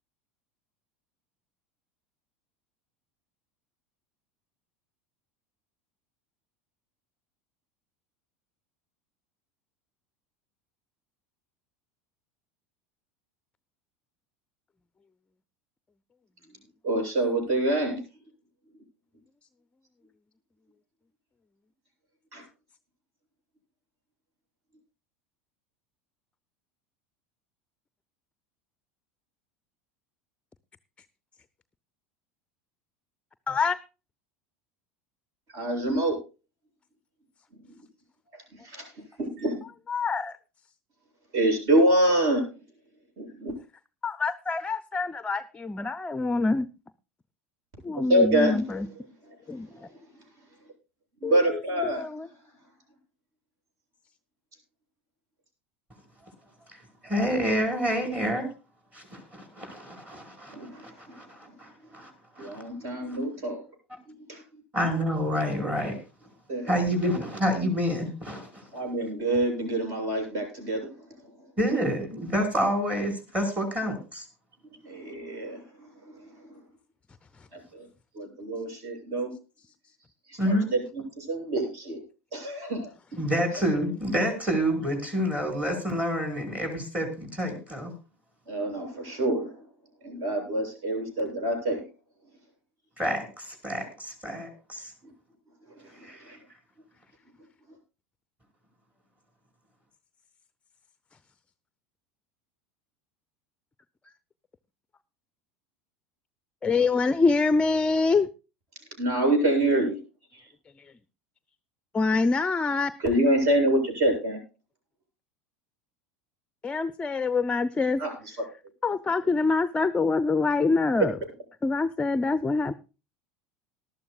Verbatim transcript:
Oh, so what they got? Hello? How's your mo? It's doing. I was about to say that sounded like you, but I didn't wanna. wanna okay. Butterfly. Hey there, hey there. Long time no talk. I know, right, right. Yeah. How you been? How you been? I've been good. Been getting my life back together. Good. That's always. That's what counts. Yeah. Have to let the little shit go. Start mm-hmm. stepping into some big shit. That too. That too. But you know, lesson learned in every step you take, though. Oh no, for sure. And God bless every step that I take. Facts, facts, facts. Can anyone hear me? No, we can't hear you. Why not? Because you ain't saying it with your chest, man. I'm saying it with my chest. Oh, I was talking and my circle wasn't lighting up. Because I said that's what happened.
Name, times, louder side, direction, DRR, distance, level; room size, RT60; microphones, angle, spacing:
voice 1, 16.8-18.0 22.3-22.4 35.5-36.2 38.6-38.9 39.2-39.6 41.3-42.4 43.2-43.5 48.0-48.7 51.2-52.0 60.5-60.8 62.4-63.6 64.3-64.4 66.5-66.7 68.7-70.9 74.8-75.6 76.5-76.6 77.5-77.9 78.1-79.3 80.5-82.0 82.3-82.9 88.5-89.6 90.0-91.8 96.3-96.4 109.0-110.0 113.0-114.4 118.0-118.4, right 1 dB, 50° right, 3 dB, 7.6 m, -26 dB
voice 2, 39.9-40.3 44.0-46.7 47.9-48.9 49.5-49.7 51.2-51.4 52.0-52.3 106.6-108.3 111.9-112.9 116.6-118.0 118.8-121.1 121.6-122.7, left 4 dB, 15° left, 14 dB, 0.5 m, -25 dB
voice 3, 57.0-58.5 58.9-62.6 64.7-66.0 66.7-68.7 71.6-74.2 80.4-80.7 83.2-87.9 93.0-94.9 96.0-96.2, equal, 20° right, 3 dB, 5.0 m, -28 dB
19.0 x 12.5 x 2.4 m, 0.31 s
figure-of-eight pair, 75°, 7 cm